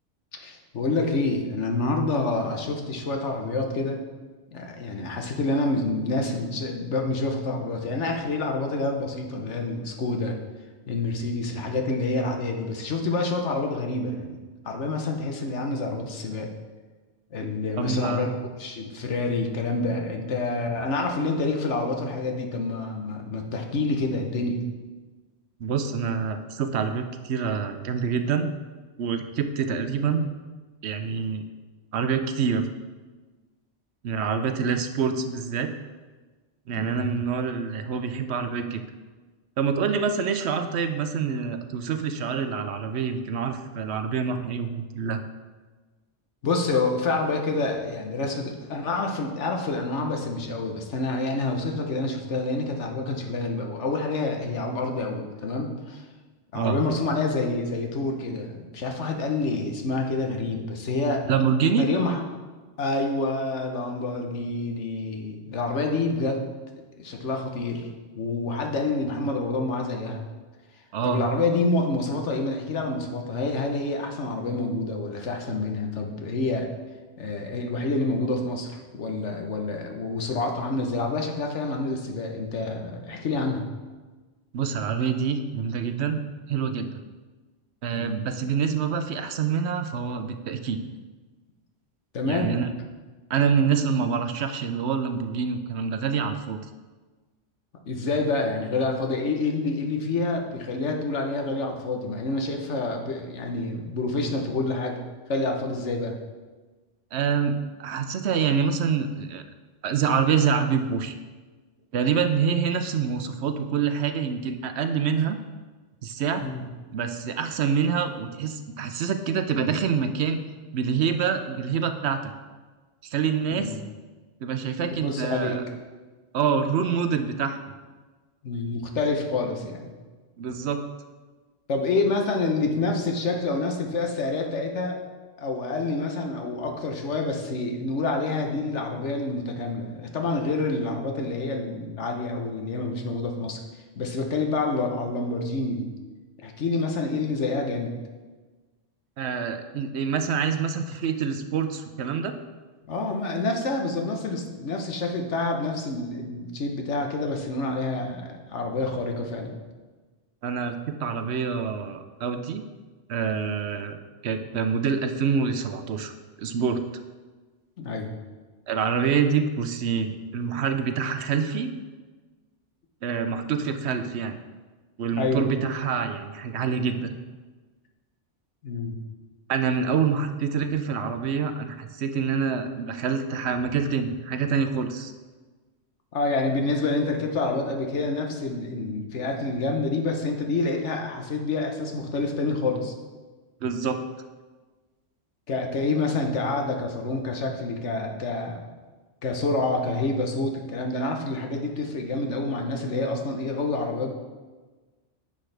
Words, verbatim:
بقول لك ايه، انا النهارده شفت شويه عربيات كده. يعني حسيت ان انا من الناس اللي ش- ب- مش بفهم عربيات. يعني انا اخري العربيات اللي هي البسيطه، اللي هي السكودا، المرسيدس، الحاجات اللي هي العاديه دي. بس شفت بقى شويه عربيات غريبه، يعني عربيه مثلا تحس ان هي عامله زي عربيات السباق، اللي مثلا عربيات أما بورش، فيراري، الكلام ده. انت انا اعرف ان انت ليك في العربيات والحاجات دي. طب ما ما, ما تحكي لي كده الدنيا. بص أنا شفت عربيات كتيرة جامدة جدا، وركبت تقريبا يعني عربيات كتير من العربيات اللي هي سبورتس بالذات. يعني أنا من النوع اللي هو بيحب عربيات جدا. طب ما تقول لي مثلا إيه الشعار؟ طيب مثلا توصف لي الشعار اللي على العربية يمكن أعرف العربية نوعها إيه وممكن لها. بص، هو في عربيه كده يعني رسمة. انا اعرف اعرف الانواع بس مش قوي. بس انا يعني هوصف لك اللي انا شفتها، لان كانت عربيه كانت شكلها غريب قوي. اول حاجه هي عربيه ارضي اول، تمام. عربيه أه، مرسوم عليها زي زي طور كده. مش عارف، واحد قال لي اسمها كده غريب، بس هي لامبورجيني. تقريبا مح... ايوه، لامبورجيني. العربيه دي بجد شكلها خطير، وحد قال لي محمد رمضان معاه زيها. طب أه، العربية دي مو- مواصفاتها ايه؟ ما تحكي لي على مواصفاتها. هي هل هي احسن عربية موجودة، ولا في احسن منها؟ طب هي آه، هي الوحيدة اللي موجودة في مصر، ولا ولا وسرعتها عاملة ازاي؟ العربية شكلها فعلا عاملة زي السباق. انت احكي لي عنها. بص العربية دي جامدة جدا، حلوة جدا. آه مم. بس بالنسبة بقى في أحسن منها فهو بالتأكيد. يعني تمام. أنا أنا من الناس اللي ما برشحش اللي هو اللامبورجيني والكلام ده، غالي على الفاضي. ازاي بقى يعني غالية على الفاضي؟ ايه إيه اللي إيه اللي فيها بيخليها تقول عليها غالية على الفاضي، مع ان انا شايفها ب... يعني بروفيشنال في كل حاجة؟ غالية على الفاضي ازاي بقى؟ أم، حسيتها يعني مثلا آه، زي عربية زي عربية بوش. تقريبا هي هي نفس المواصفات وكل حاجة، يمكن أقل منها في السعر، مم. بس أحسن منها. وتحس تحسسك كده تبقى داخل مكان بالهيبة بالهيبة بتاعتك، تخلي الناس مم. تبقى شايفاك أنت. تبص عليك. اه، الرول موديل بتاعهم. مم. مختلف خالص يعني. بالظبط. طب ايه مثلا اللي في نفس الشكل او نفس الفئه السعريه بتاعتها، او اقل مثلا او اكتر شويه، بس نقول عليها دي العربيه المتكامله؟ طبعا غير العربيات اللي هي العاليه او اللي هي مش موجوده في مصر. بس بتكلم بقى على على اللامبورجيني دي. احكي لي مثلا ايه اللي زيها جامد. آه مثلا عايز مثلا في فئة السبورتس والكلام ده. اه، ما- نفسها بالظبط، نفس ال- نفس الشكل بتاعها، بنفس ال- الشيب بتاعها كده، بس نقول عليها عربيه خارقه فعلا. أنا ركبت عربية أودي، آه كانت موديل ألفين وسبعتاشر سبورت. ايوه. العربية دي بكرسيين، المحرك بتاعها خلفي، آه محطوط في الخلف يعني، والموتور ايوه. بتاعها يعني حاجة عالية جدا. مم. أنا من أول ما حطيت رجل في العربية أنا حسيت إن أنا دخلت ح- مجال تاني، حاجة تانية خالص. اه، يعني بالنسبه ان انت ركبت عربيات قبل كده نفس ال- الفئات الجامده دي، بس انت دي لقيتها حسيت بيها احساس مختلف تاني خالص. بالظبط. ك كايه مثلا؟ كقعده، كصالون، كشكل، ك ك كسرعه، كهيبه، صوت، الكلام ده. انا عارف ان الحاجات دي بتفرق جامد قوي مع الناس اللي هي اصلا ايه، غاويه عربيات.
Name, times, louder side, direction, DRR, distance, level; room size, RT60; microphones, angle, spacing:
voice 1, 0.3-4.0 4.5-10.4 10.9-14.4 14.6-16.5 17.3-18.3 18.6-24.6 36.7-37.1 46.4-56.1 56.5-61.2 61.8-62.2 62.8-66.5 67.0-70.2 71.0-76.7 77.2-83.6 87.9-88.2 92.1-92.5 97.9-105.0 105.3-106.1 116.4-116.6 123.6-123.8 125.0-125.6 128.4-129.9 131.7-135.0 135.4-143.6 144.0-145.9 146.4-147.9 152.8-159.5 167.8-168.2 175.1-175.5 178.6-179.0 186.1-192.9 195.5-198.6 199.2-204.1, left 3 dB, 80° left, 3 dB, 1.3 m, -27 dB
voice 2, 17.8-18.3 25.6-28.5 29.0-30.3 30.8-31.4 31.9-32.7 34.0-35.7 36.7-38.8 39.6-45.2 56.5-56.8 61.3-61.9 70.9-71.3 84.5-86.2 86.5-87.0 87.8-90.8 92.3-92.7 93.3-96.6 107.1-109.4 109.8-111.2 111.9-115.4 116.0-116.4 116.9-120.4 120.7-122.3 123.0-123.7 124.4-125.6 126.3-127.6 130.4-130.8 149.2-152.4 160.4-162.6 163.1-164.0 164.2-166.1 166.4-166.8 168.7-171.7 173.0-174.4 175.0-177.2 179.5-185.1 193.6-194.0, right 6 dB, 70° right, 8 dB, 0.9 m, -26 dB
9.9 x 6.4 x 3.4 m, 1.3 s
omnidirectional pair, 1.2 m